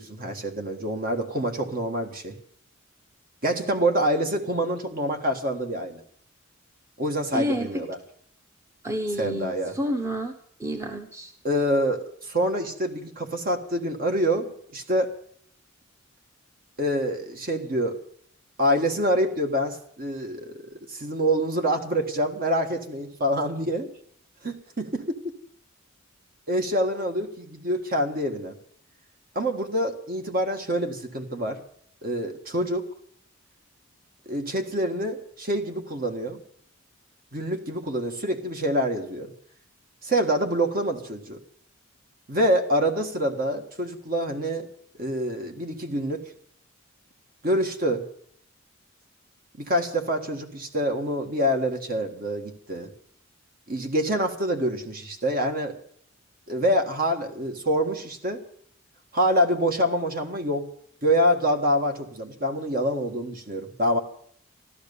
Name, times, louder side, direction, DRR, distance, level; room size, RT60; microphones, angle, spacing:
voice 1, 0.0-2.4 3.4-6.0 7.0-8.0 9.2-9.8 11.4-15.1 16.8-18.0 18.6-20.6 20.9-23.9 24.4-25.2 26.5-28.6 29.3-31.6 32.0-32.9 34.2-36.4 37.3-39.3 40.0-41.4 42.3-44.7 45.0-46.2 47.4-48.0 49.6-52.9 53.7-55.8 56.5-58.4 59.1-60.6 61.0-64.0, equal, 45° right, 5 dB, 1.6 m, -26 dB
voice 2, 7.3-7.8 8.8-10.3 10.6-11.3, equal, 15° right, 4 dB, 1.1 m, -29 dB
14.5 x 12.5 x 6.9 m, 0.64 s
head